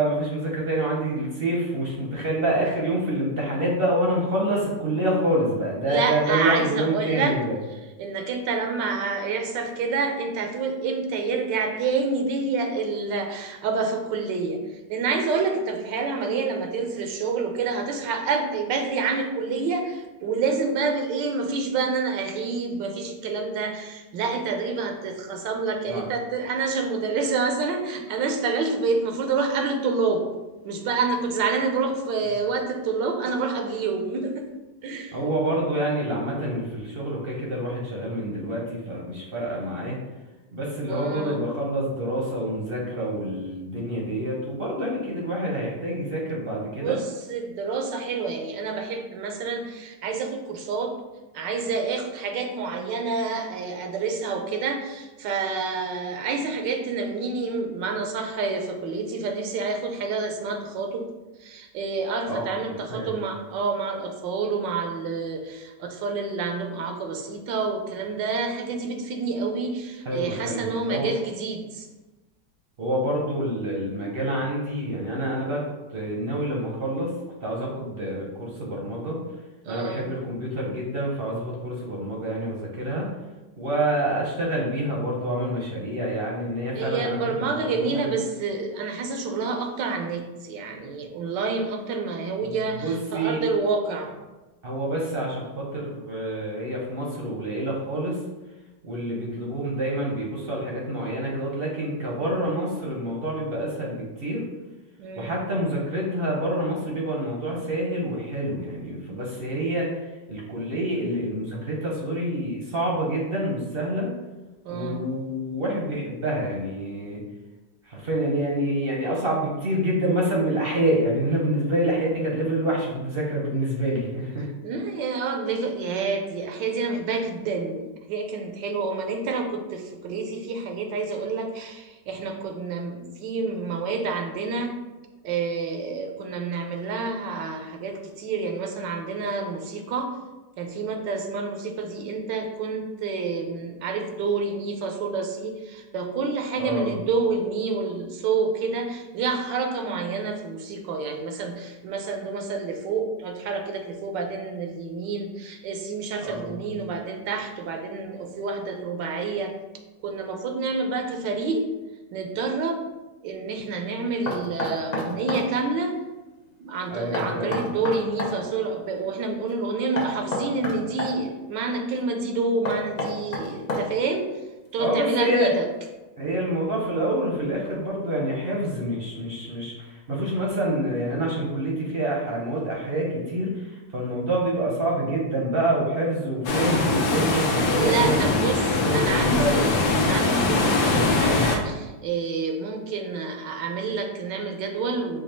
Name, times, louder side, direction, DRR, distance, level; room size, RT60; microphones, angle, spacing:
voice 1, 0.0-7.6 25.9-26.0 35.1-39.9 40.5-47.0 62.3-63.2 70.1-71.1 72.8-75.6 75.9-77.1 77.4-79.2 79.7-83.1 83.6-88.2 92.4-93.4 94.6-98.2 98.8-104.4 105.2-109.9 110.3-114.1 114.7-117.2 117.9-124.5 146.6-146.9 156.3-156.6 166.9-167.7 174.8-175.5 176.2-189.9, right 1 dB, 50° right, -3 dB, 0.7 m, -27 dB
voice 2, 5.9-7.4 8.0-14.6 14.9-30.2 30.6-34.5 34.8-35.2 40.9-41.4 46.8-50.9 51.3-61.1 61.4-71.9 79.7-80.2 86.7-94.1 105.0-105.4 114.6-115.0 124.6-134.7 135.2-140.1 140.6-159.5 160.0-161.6 162.1-162.8 163.2-165.9 166.6-174.3 174.7-175.7 187.7-189.8 190.1-195.2, right 4 dB, 90° right, 5 dB, 1.3 m, -28 dB
Knock, 164.3-165.5 167.1-168.4 170.0-171.1 172.7-174.1, left 1 dB, 90° left, 0.3 m, -29 dB
sound 1, 186.4-191.6, left 3 dB, 70° left, 1.2 m, -22 dB
5.1 x 2.3 x 4.3 m, 1.1 s
omnidirectional pair, 1.9 m